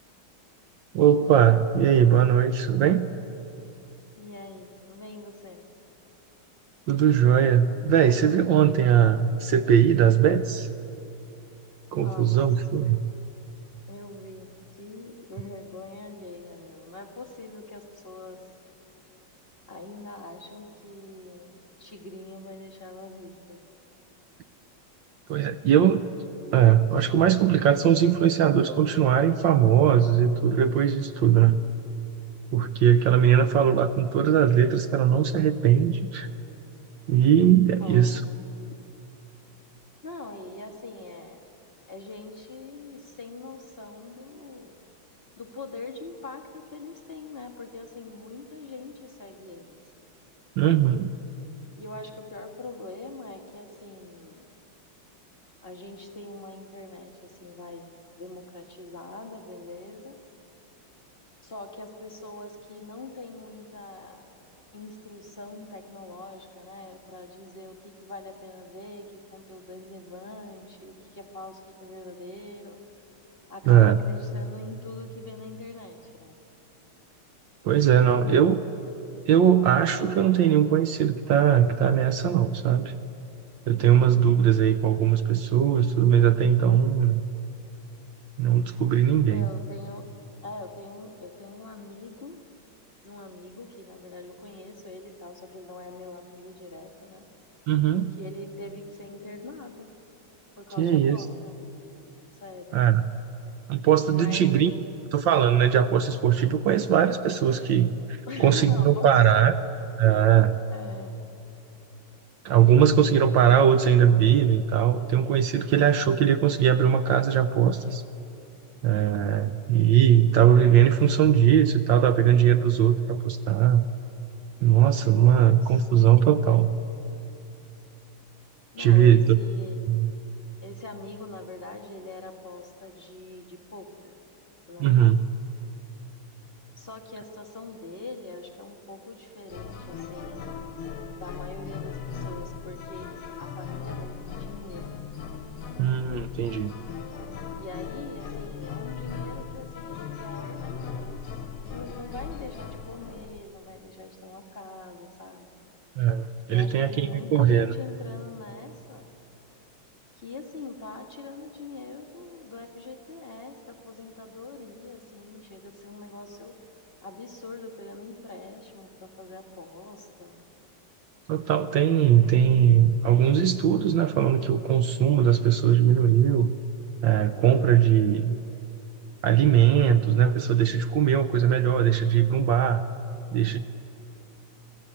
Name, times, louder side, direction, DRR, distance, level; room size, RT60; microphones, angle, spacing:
voice 1, 0.9-3.1 6.9-10.7 11.9-13.0 25.3-26.0 26.5-31.6 32.5-36.3 37.1-38.2 50.6-51.1 73.7-74.0 77.6-78.6 79.3-82.9 83.7-87.2 88.4-89.5 97.7-98.1 100.8-101.2 102.7-103.0 103.7-104.7 105.1-109.5 110.0-110.6 112.4-118.0 118.8-123.8 124.6-126.7 128.8-129.4 129.9-130.1 134.8-135.2 145.8-146.7 156.0-157.7 171.3-176.5 177.0-178.4 179.2-182.8 183.3-183.6, right 9 dB, 70° right, 11 dB, 1.3 m, -20 dB
voice 2, 4.2-5.6 12.0-12.4 12.7-12.8 13.9-14.5 14.8-18.4 19.7-23.6 37.8-38.1 40.0-41.4 41.9-44.8 45.4-49.8 51.8-54.5 55.6-57.9 58.2-60.2 61.4-64.3 64.7-69.1 69.3-72.8 73.5-76.3 89.3-90.1 90.4-92.4 93.0-97.2 98.2-99.9 100.6-101.5 102.4-102.8 104.1-105.0 108.3-109.2 110.7-111.2 112.6-112.7 125.1-125.9 128.7-130.1 130.6-134.2 134.7-134.9 136.8-140.6 141.2-143.1 143.4-145.0 147.6-151.4 151.7-155.5 156.5-159.1 160.1-166.5 167.0-170.5, left 3 dB, 30° left, 0 dB, 1.9 m, -42 dB
sound 1, 139.5-153.4, left 6 dB, 85° left, 2.0 m, -38 dB
27.5 x 19.0 x 8.5 m, 2.9 s
omnidirectional pair, 2.3 m